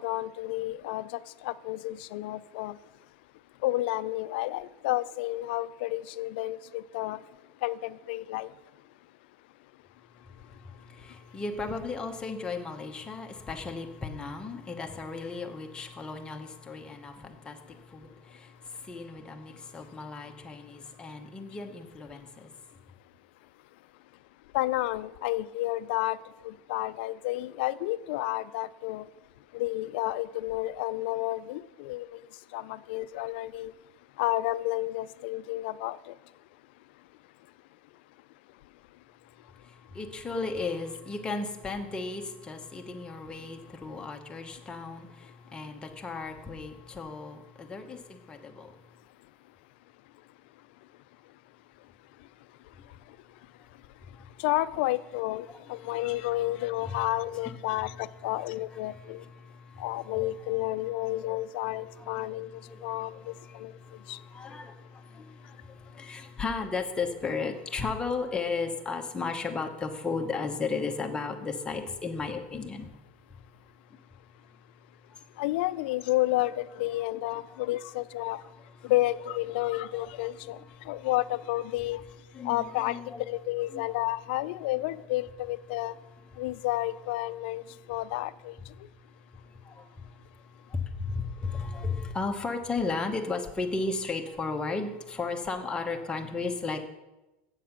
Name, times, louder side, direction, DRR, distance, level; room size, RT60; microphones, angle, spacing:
voice 1, 0.0-2.8 3.6-7.2 7.6-8.5 24.5-26.2 26.4-29.1 29.5-32.2 32.5-33.7 34.2-36.1 54.4-59.2 59.8-63.7 64.1-64.2 75.4-78.4 78.8-80.6 80.9-82.0 82.4-83.0 83.3-85.9 86.4-87.6 87.9-88.6, left 17 dB, 70° left, 16 dB, 0.4 m, -31 dB
voice 2, 10.2-22.5 39.6-48.8 54.1-54.3 55.5-55.9 56.2-56.3 56.9-57.1 58.8-60.6 61.6-72.9 73.9-74.0 75.1-75.2 76.8-76.9 77.5-77.6 78.3-78.5 79.9-80.1 80.6-81.1 82.3-83.4 83.7-83.9 86.3-86.4 89.1-96.8, left 4 dB, 15° left, 3 dB, 1.0 m, -35 dB
8.0 x 7.1 x 5.9 m, 1.0 s
supercardioid pair, 135°, 6 cm